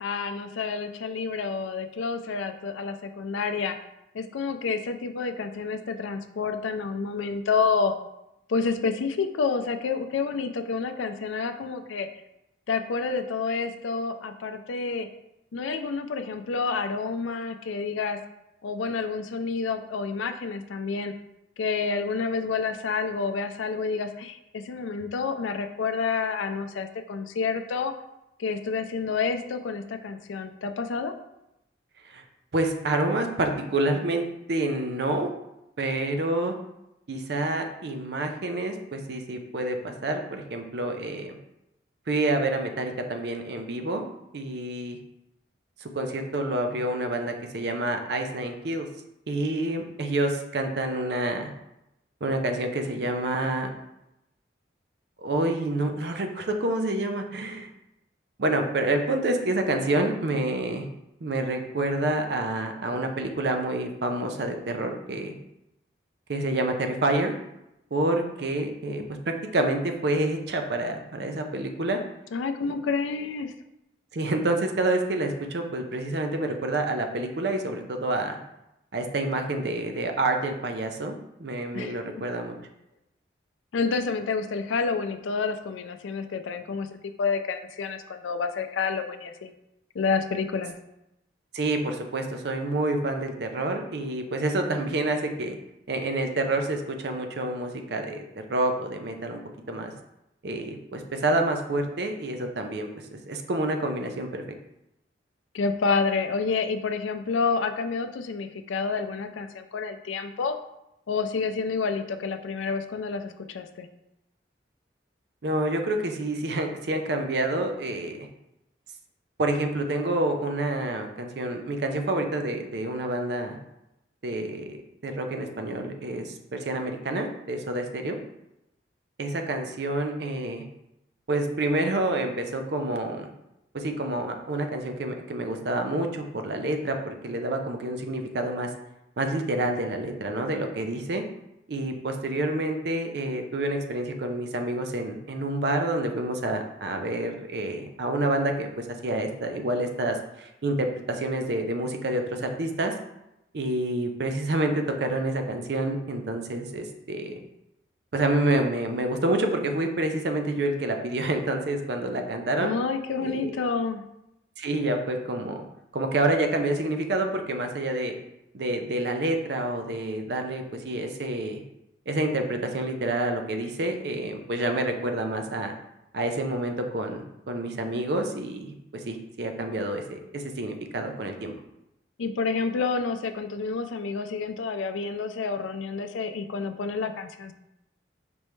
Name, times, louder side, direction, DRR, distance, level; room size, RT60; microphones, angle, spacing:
voice 1, 0.0-3.8 4.1-7.9 8.5-12.1 12.7-15.1 15.5-18.2 18.6-21.1 21.6-27.9 28.4-31.1 72.3-73.5 81.7-82.0 83.7-89.5 89.9-90.8 105.5-110.6 111.1-113.9 162.6-164.0 182.2-187.5, left 5 dB, 90° left, 8 dB, 0.4 m, -29 dB
voice 2, 32.5-35.3 35.8-36.5 37.1-41.4 42.1-44.0 44.3-45.0 45.8-48.9 49.3-51.5 52.2-53.7 55.2-57.7 58.4-60.9 61.2-65.3 66.3-67.4 67.9-72.0 74.1-78.4 78.9-81.1 81.4-82.6 91.5-95.6 95.9-99.4 99.7-99.9 100.4-104.4 115.4-118.3 119.4-123.6 124.2-124.8 125.0-128.2 129.2-130.6 131.3-133.3 133.7-138.7 139.2-141.2 141.7-152.9 153.5-157.4 158.1-162.7 163.2-163.5 164.6-165.6 165.9-168.1 168.5-171.6 172.1-175.7 176.1-181.5, right 2 dB, 60° right, 5 dB, 0.5 m, -28 dB
5.2 x 3.3 x 3.1 m, 0.87 s
head